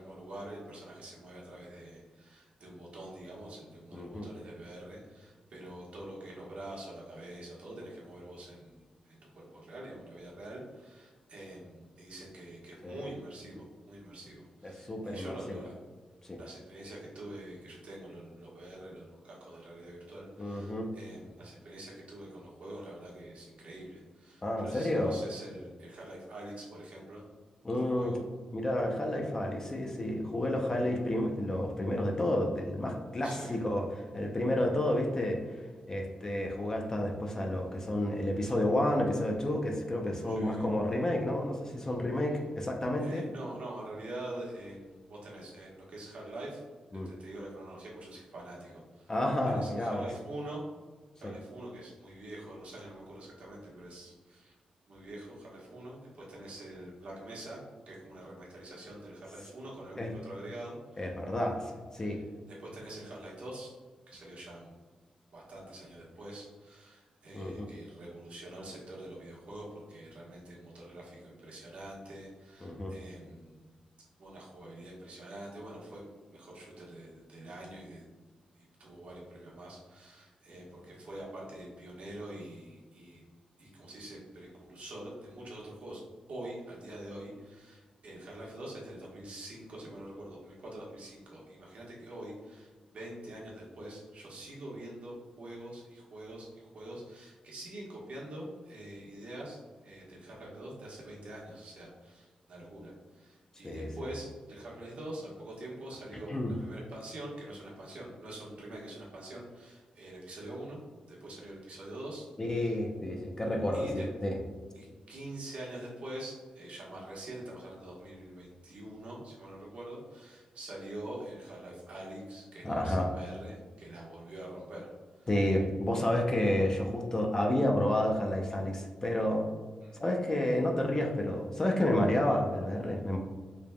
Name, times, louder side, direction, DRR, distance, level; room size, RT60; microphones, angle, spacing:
voice 1, 0.0-15.7 16.4-27.2 27.7-28.2 33.2-33.6 40.2-40.7 43.0-46.6 46.9-49.1 49.4-50.6 51.2-54.6 54.9-61.1 62.0-63.7 64.1-64.8 65.3-73.6 74.2-76.0 76.3-78.0 78.8-83.2 83.6-86.0 86.3-110.8 111.1-112.8 113.7-114.0 114.7-124.9 125.1-125.3 129.8-130.0, right 1 dB, 65° right, -4 dB, 1.3 m, -45 dB
voice 2, 3.9-4.3 12.8-13.1 14.6-15.6 16.2-16.4 20.4-20.9 24.4-25.2 27.6-28.2 28.5-35.6 35.9-43.2 46.9-47.1 49.1-50.1 51.2-51.3 60.0-60.1 61.0-62.2 67.3-67.7 72.6-72.9 103.6-104.1 106.3-106.5 112.4-114.3 122.6-123.1 125.3-129.4 130.0-133.2, left 1 dB, 25° left, 1 dB, 0.6 m, -30 dB
4.9 x 3.4 x 2.2 m, 1.4 s
wide cardioid pair, 110°, 2 cm